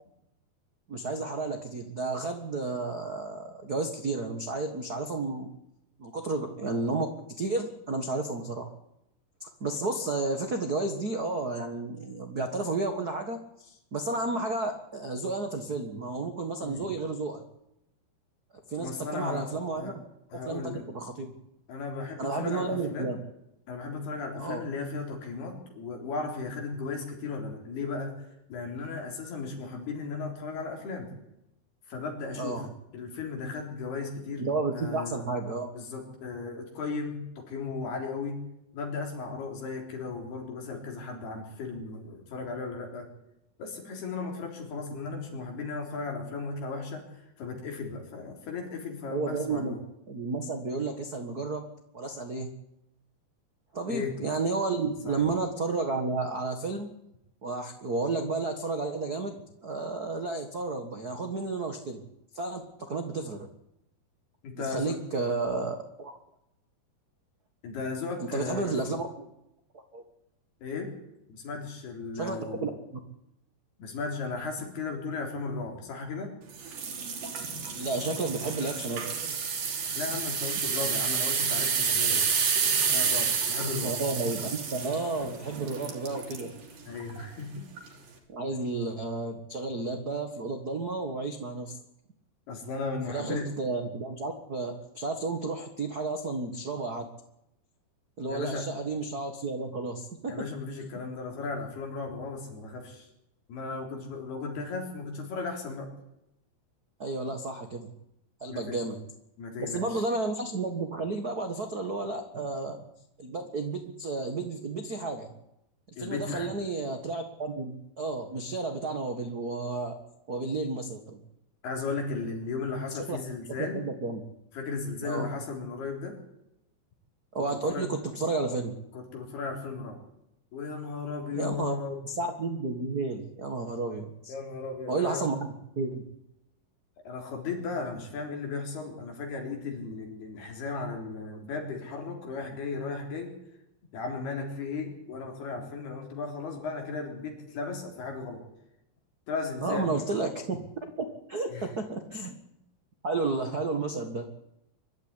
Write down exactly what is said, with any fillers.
مش عايز احرق لك كتير، ده خد آه، جوائز كتير، انا مش عارف مش عارفهم من كتر يعني ان هم كتير، انا مش عارفهم بصراحه. بس بص، آه، فكره الجوائز دي اه يعني بيعترفوا بيها وكل حاجه، بس انا اهم حاجه آه، ذوقي انا في الفيلم. ما هو ممكن مثلا ذوقي غير ذوقك، في ناس بص بتتكلم على انا افلام معينه ه- وافلام هقول تانيه لك. بتبقى خطيره. انا بحب انا بحب اتفرج على النوع ده من الافلام. الافلام. انا بحب اتفرج على الافلام اللي اه. هي فيها تقييمات و- واعرف هي خدت جوائز كتير ولا لا. ليه بقى؟ لان انا اساسا مش محبين ان انا اتفرج على افلام، فببدا اشوف اه. الفيلم ده خد جوائز اللي كتير. هو بتشوف احسن آه حاجه. اه. بالظبط. آه اتقيم تقييمه عالي قوي، ببدا اسمع اراء زيك كده، وبرضه بسال كذا حد عن الفيلم اتفرج عليه ولا لا، بس بحيث ان انا ما اتفرجش وخلاص، لان انا مش من محبين ان انا اتفرج على افلام ويطلع وحشه فبتقفل بقى. ف- فليه اتقفل؟ هو فبسمع دايما بقى. المثل بيقول لك اسال مجرب ولا اسال ايه طبيب. ايه. يعني هو ال- لما صح. انا اتفرج على على فيلم وأح- واقول لك بقى لا اتفرج عليه ده جامد، آه لا اتفرج بقى، يعني خد مني اللي انا واشتري. فعلا التقييمات بتفرق، انت ذو... بتخليك آه انت ذوقك انت بتحب آه، الافلام أكتر؟ ايه؟ ما سمعتش ال... شكلك بتحب الافلام. ما سمعتش. انا حاسب كده بتقولي افلام الرعب، صح كده؟ لا شكلك بتحب الاكشن اكتر. لا يا عم، انت قلت الرعب يا عم، انا قلت تعرفت الرعب. لا الرعب، بحب الرعب. اه يبقى انت اه بتحب الرعب بقى وكده. ايوه. عايز ال- آه، تشغل اللاب بقى في الاوضه الضلمه وعيش مع نفسك. اصل انا من في الاخر محبين. ت- تبقى مش عارف مش عارف تقوم تروح تجيب حاجه اصلا تشربها حتى، اللي يا هو لا باشا، الشقه دي مش هقعد فيها بقى خلاص. يا باشا مفيش الكلام ده. انا اتفرج على افلام رعب اه، بس ما بخافش. ما انا لو كنتش ب... لو كنت اخاف ما كنتش اتفرج احسن بقى. ايوه لا صح كده، ما قلبك ت... جامد. ما بس برضه ده تقلقش. ما يمنعش انك بتخليك بقى بعد فتره اللي هو لا آه البيت البيت آه، البيت البيت فيه حاجه. الفيلم البيت ده في حاجة. خلاني اترعب قبل- اه من الشارع بتاعنا وبال... و- وبالليل مثلا. عايز اقول لك ال- اليوم اللي حصل فيه شكلك شكلك زلزال. قلبك جامد. فاكر الزلزال اللي اه. حصل من قريب ده؟ هو كنت هتقول لي بتفرج كنت بتتفرج على فيلم؟ كنت بتفرج على فيلم رعب. ويا نهار يا نهار أبيض، ابيض. الساعه اتنين بالليل، يا نهار ابيض. يا نهار هو ابيض. ايه اللي حصل انا معاك؟ انا خضيت بقى، انا مش فاهم ايه اللي بيحصل. انا فجأة لقيت ال- ال- الحزام على الباب بيتحرك رايح جاي رايح جاي. يا عم مالك في ايه؟ وانا بتفرج على الفيلم انا قلت بقى خلاص بقى، انا كده البيت اتلبس او في حاجه غلط. طلع اه ما انا زلزال. قلت لك. حلو ال- حلو المشهد ده.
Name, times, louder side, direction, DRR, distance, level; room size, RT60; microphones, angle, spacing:
voice 1, 0.9-5.5 6.0-8.7 9.4-17.4 18.7-19.9 20.3-21.3 22.2-23.2 24.4-24.6 32.4-32.7 34.4-35.7 49.1-49.7 50.1-51.7 51.9-52.5 53.7-56.9 57.4-59.4 59.6-62.0 62.3-63.5 64.6-66.1 68.2-69.2 69.9-70.0 72.1-73.0 77.7-79.1 83.8-86.5 88.3-91.8 93.1-97.1 98.2-100.5 107.0-107.9 108.4-109.0 109.6-112.8 113.2-115.3 116.0-120.0 120.3-121.2 123.1-123.2 123.6-124.2 125.0-125.3 127.3-128.7 131.3-131.8 132.0-134.3 134.9-136.0 149.6-150.6 151.0-152.3 153.0-154.2, right 3 dB, 85° right, 6 dB, 0.8 m, -32 dB
voice 2, 18.8-19.5 19.8-19.9 20.3-20.8 21.7-23.1 23.7-28.1 28.5-31.1 31.9-32.7 32.9-34.4 34.7-35.3 35.7-38.4 38.7-43.1 43.6-49.8 53.9-54.2 55.1-55.2 64.4-65.0 67.6-69.0 70.6-70.9 71.3-72.8 73.8-76.3 79.9-82.3 82.9-83.9 86.9-87.6 92.5-93.5 98.3-98.7 100.3-103.1 103.5-105.9 108.5-108.8 109.4-110.0 116.0-116.5 121.6-123.8 124.5-126.2 127.5-127.9 128.9-130.0 130.5-132.0 134.3-135.3 137.1-143.3 143.9-148.4 149.3-149.9 151.5-151.7, left 4 dB, 75° left, 2 dB, 5.8 m, -36 dB
sound 1, 76.6-86.5 87.0-87.2 87.8-87.9, right 6 dB, 65° right, 4.7 m, -29 dB
24.0 x 12.0 x 9.8 m, 0.84 s
omnidirectional pair, 4.6 m